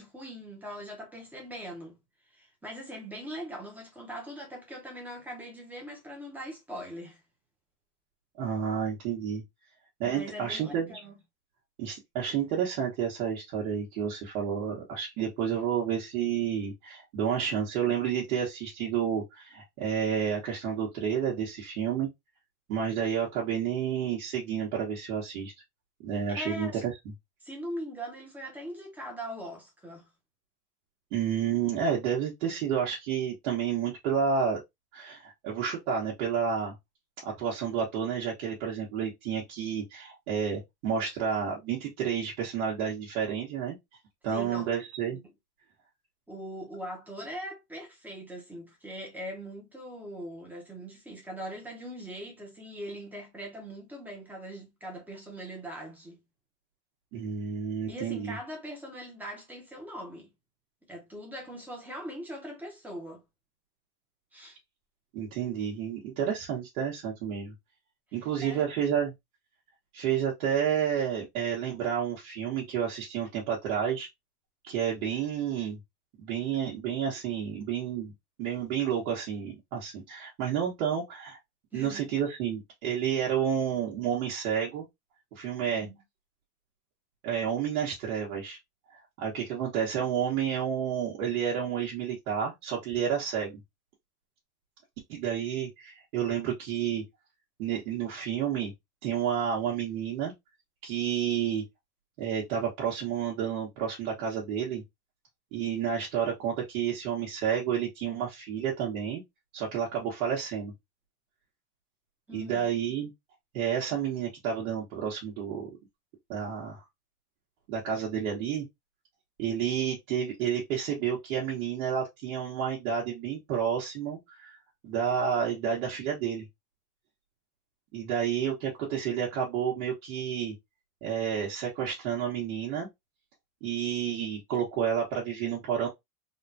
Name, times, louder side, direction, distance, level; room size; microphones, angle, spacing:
voice 1, 0.0-1.9 2.3-7.2 10.0-11.2 26.4-26.8 27.4-30.1 44.3-44.7 45.1-45.2 46.3-56.2 57.9-60.3 60.9-63.2 64.3-64.6 68.4-68.7 81.7-82.1 85.7-86.0 112.3-112.7, equal, 5° right, 0.6 m, -41 dB
voice 2, 8.4-9.4 10.0-11.0 11.8-22.1 22.7-25.5 26.0-26.9 31.1-34.6 34.9-36.8 37.2-43.8 44.2-45.2 57.1-58.4 65.1-67.5 68.1-69.1 69.9-74.1 74.6-75.8 76.2-78.1 78.4-81.4 81.7-84.8 85.3-85.9 87.2-88.6 88.9-93.6 95.1-97.0 97.6-98.7 99.0-100.3 100.8-101.6 102.2-104.8 105.5-109.2 109.5-110.7 112.3-113.1 113.5-115.7 116.3-116.8 117.7-118.7 119.4-124.6 124.8-126.5 127.9-130.5 131.0-132.9 133.6-135.9, right 8 dB, 65° right, 1.3 m, -30 dB
3.7 x 2.3 x 2.6 m
supercardioid pair, 170°, 47 cm